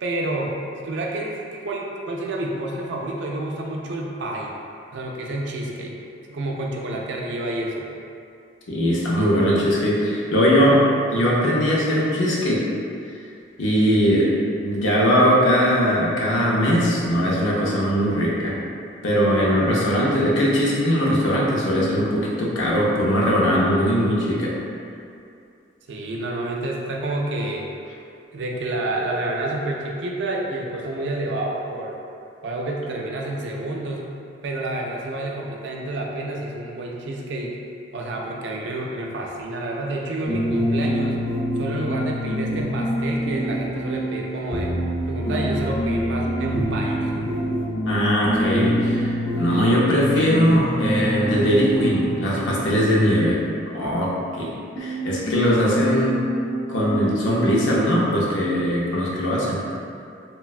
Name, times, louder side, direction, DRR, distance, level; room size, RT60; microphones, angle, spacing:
voice 1, 0.0-4.5 4.9-6.0 6.3-7.9 25.9-27.7 28.3-32.0 32.4-34.1 34.4-37.6 37.9-41.2 41.6-44.8 45.1-47.3, right 1 dB, 70° right, -1 dB, 0.4 m, -29 dB
voice 2, 8.7-10.8 11.1-12.6 13.6-14.3 14.6-18.5 19.0-24.5 47.9-53.4 53.7-56.2 56.7-59.6, equal, 85° left, -5 dB, 0.6 m, -20 dB
sound 1, 40.3-53.1 54.8-57.9, equal, 35° left, 0.5 m, -26 dB
3.1 x 2.2 x 2.4 m, 2.5 s
head